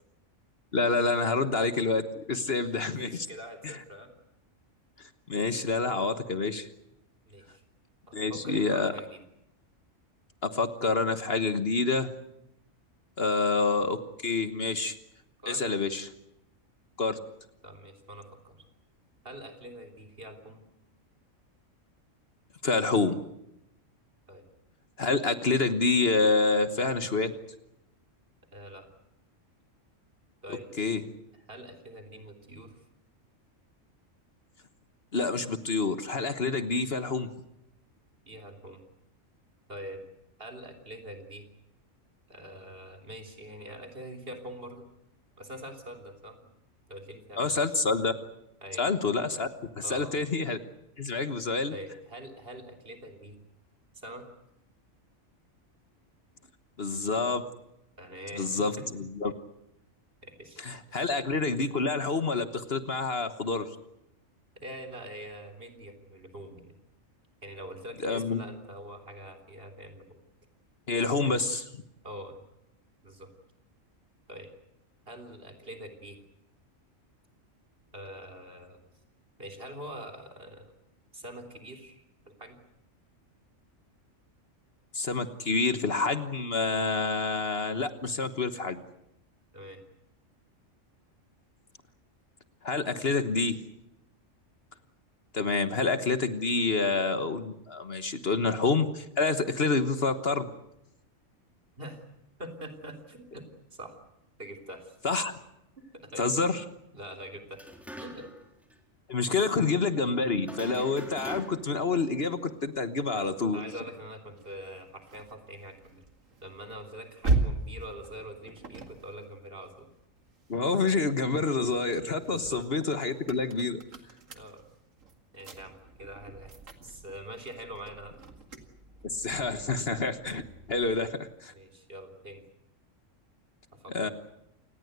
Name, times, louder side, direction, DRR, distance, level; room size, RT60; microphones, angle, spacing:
voice 1, 0.7-3.3 3.6-3.8 5.0-6.7 8.1-8.9 10.4-12.1 13.2-15.0 15.5-16.1 17.0-17.2 22.6-23.2 25.0-27.3 30.8-31.0 35.1-37.3 47.4-48.1 48.8-49.5 49.8-50.6 51.0-51.8 56.8-57.4 58.4-59.3 60.6-63.7 68.0-68.4 70.9-71.6 84.9-88.8 92.6-93.6 95.3-100.5 105.0-105.3 106.2-106.6 109.1-113.6 120.5-123.8 129.0-130.4 130.7-131.5 133.9-134.1, left 4 dB, 50° left, 11 dB, 1.5 m, -28 dB
voice 2, 3.3-4.1 7.3-7.6 8.1-9.2 15.4-15.7 17.6-18.6 19.2-20.6 24.3-24.4 28.5-28.9 30.4-30.9 31.3-32.8 38.3-38.8 39.7-40.1 40.4-41.5 42.3-44.9 45.4-46.5 46.9-47.8 48.6-48.9 49.8-50.2 51.7-53.4 53.9-54.2 58.0-58.9 60.2-60.6 60.9-61.1 64.6-66.8 67.4-70.2 71.2-71.4 72.0-72.4 73.0-73.3 74.3-74.5 75.1-76.2 77.9-78.8 79.4-80.7 81.1-82.6 89.5-89.8 101.8-102.0 102.4-103.4 103.7-104.0 104.4-105.0 105.8-106.3 106.9-107.6 108.0-108.3 109.6-109.7 113.1-116.0 116.4-119.9 122.2-122.6 123.9-124.0 124.3-124.6 125.3-126.5 126.8-128.2 131.5-132.4 133.7-134.1, equal, 45° right, 5 dB, 3.8 m, -44 dB
sound 1, 107.5-108.4 108.7-108.8 110.4-111.8, equal, ahead, 3.8 m, -42 dB
sound 2, 114.4-120.9 121.3-131.1, right 3 dB, 75° right, 2.5 m, -38 dB
28.0 x 19.0 x 8.1 m, 0.84 s
omnidirectional pair, 1.4 m